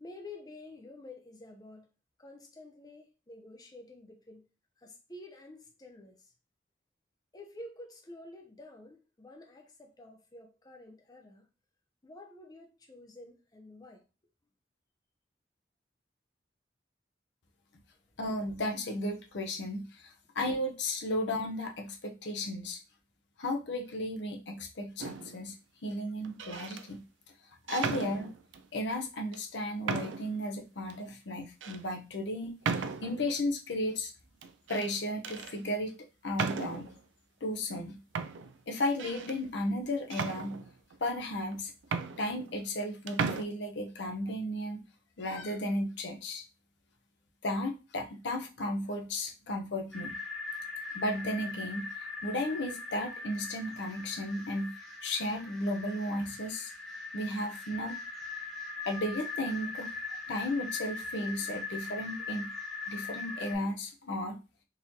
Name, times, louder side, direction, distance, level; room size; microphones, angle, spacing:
voice 1, 0.0-1.9 2.2-4.5 4.8-6.3 7.3-11.5 12.0-14.0, left 2 dB, 20° left, 0.5 m, -50 dB
voice 2, 18.2-22.8 23.4-25.5 25.8-27.0 27.7-28.3 28.7-32.5 33.0-34.1 34.7-35.9 36.2-36.9 37.4-38.0 38.7-40.6 41.0-41.7 42.2-44.8 45.2-46.4 47.4-50.1 50.9-51.8 52.2-54.7 55.0-56.7 57.1-58.0 58.9-59.9 60.3-62.5 62.9-64.4, left 1 dB, 70° left, 0.8 m, -34 dB
sound 1, 25.0-25.4 26.2-26.8 27.7-28.7 29.3-29.4 29.9-30.4 30.9-31.0 31.6-31.8 32.6-33.3 34.4-34.9 35.2-35.5 36.3-37.0 37.8-37.9 38.1-39.4 40.1-41.0 41.5-41.6 41.8-42.8 43.1-43.4, right 5 dB, 80° right, 0.4 m, -36 dB
sound 2, 49.9-63.5, left 3 dB, 5° left, 1.3 m, -41 dB
3.9 x 3.0 x 2.7 m
head